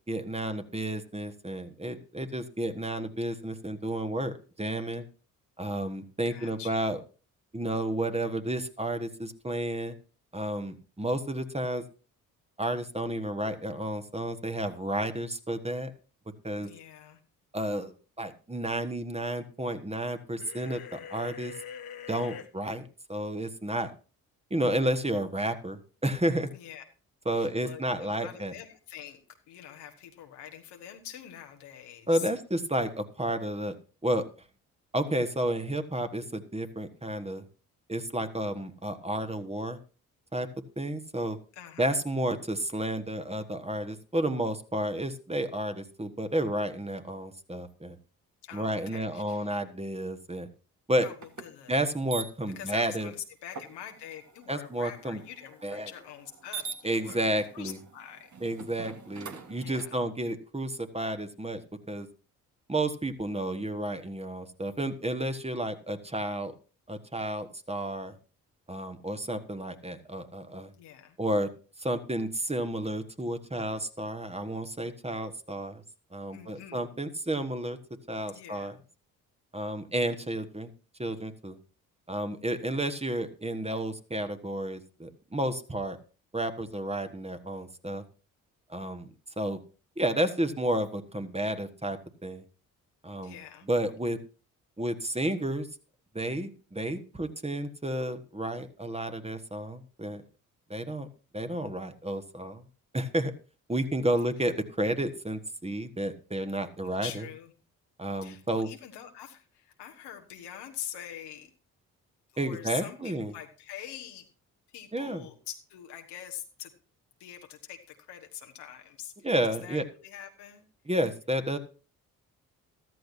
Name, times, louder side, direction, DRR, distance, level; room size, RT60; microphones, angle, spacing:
voice 1, 0.1-5.0 5.6-7.0 7.5-9.9 10.3-11.8 12.6-15.9 16.4-16.7 17.5-21.5 22.1-23.9 24.5-26.5 27.2-28.5 32.1-33.8 34.0-34.2 34.9-37.4 37.9-39.8 40.3-40.5 40.8-41.4 41.8-48.0 48.5-50.5 50.9-51.1 51.7-53.1 54.5-55.2 55.6-55.9 56.8-57.8 58.4-61.6 61.9-62.1 62.7-66.5 66.9-68.1 68.7-70.7 71.2-71.5 71.8-75.8 76.1-77.8 78.1-78.7 79.5-80.7 81.0-81.6 82.1-86.0 86.3-88.0 88.7-89.1 89.4-89.6 90.0-92.4 93.0-93.4 93.7-94.2 94.8-95.7 96.1-100.2 100.7-101.1 101.3-102.6 102.9-103.3 103.7-107.2 108.0-108.7 112.4-113.3 114.9-115.2 119.2-119.8 120.9-121.6, right 1 dB, 15° right, 7 dB, 1.5 m, -31 dB
voice 2, 6.2-6.9 16.6-17.2 26.5-26.8 27.3-29.2 29.5-32.3 41.5-42.0 48.4-49.5 51.0-51.8 52.5-57.3 57.5-58.3 59.6-60.0 70.7-71.2 76.3-76.9 78.3-78.7 93.2-93.7 106.8-107.5 108.2-111.5 112.3-114.3 114.7-116.7 117.2-119.1 119.4-120.6, left 10 dB, 75° left, 5 dB, 1.6 m, -44 dB
sound 1, 20.4-22.5, left 8 dB, 60° left, 1.4 m, -43 dB
sound 2, 51.2-51.5 52.1-52.2 53.5-59.9, right 6 dB, 45° right, 1.7 m, -44 dB
14.0 x 13.5 x 2.7 m, 0.35 s
hypercardioid pair, 45°, 41 cm